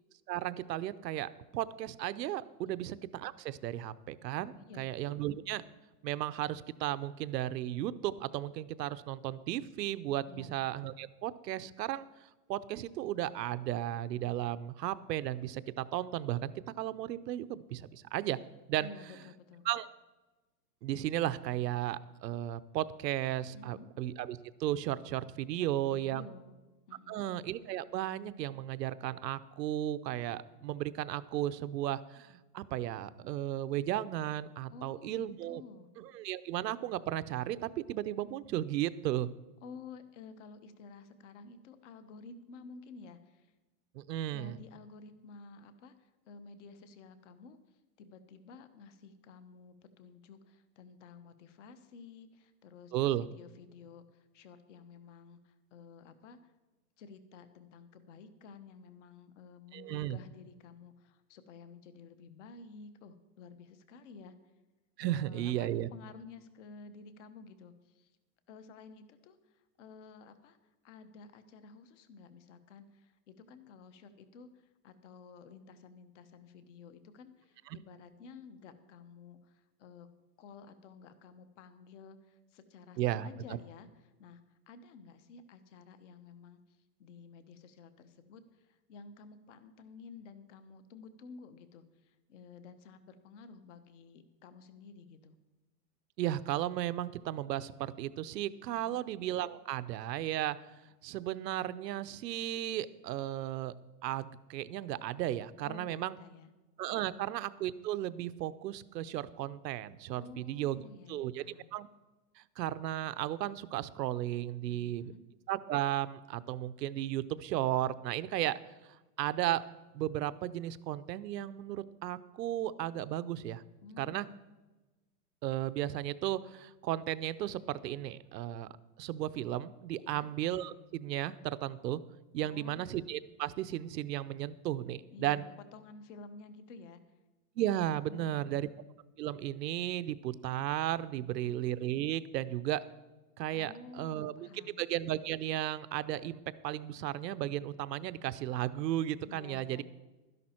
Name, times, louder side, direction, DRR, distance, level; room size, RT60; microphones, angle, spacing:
voice 1, 0.3-5.6 6.0-12.0 12.5-18.4 18.7-18.9 19.7-19.9 20.8-26.2 27.1-35.6 36.0-39.3 43.9-44.6 52.9-53.3 59.7-60.2 65.0-65.9 83.0-83.3 96.2-100.6 101.0-103.7 104.0-106.2 106.8-110.8 111.1-111.4 111.7-111.9 112.4-115.1 115.5-118.6 119.2-119.6 119.9-123.6 124.0-124.3 125.4-128.7 129.0-132.0 132.3-135.4 137.6-138.7 139.2-142.8 143.4-149.8, right 13 dB, 80° right, 15 dB, 0.7 m, -35 dB
voice 2, 4.6-5.2 10.2-10.5 18.8-19.6 23.5-23.9 25.5-26.5 26.9-27.2 34.7-35.9 39.6-43.5 44.3-47.6 48.0-52.9 53.2-56.5 57.0-64.3 65.0-68.1 68.5-80.1 80.4-95.3 98.7-99.0 105.6-106.5 107.0-107.2 110.1-111.7 114.6-115.2 123.8-124.3 129.9-130.3 132.4-132.8 135.1-137.0 138.1-138.7 141.1-141.6 143.5-144.8 149.2-149.8, left 4 dB, 45° left, 12 dB, 1.1 m, -52 dB
12.5 x 11.0 x 4.4 m, 1.1 s
supercardioid pair, 170°, 49 cm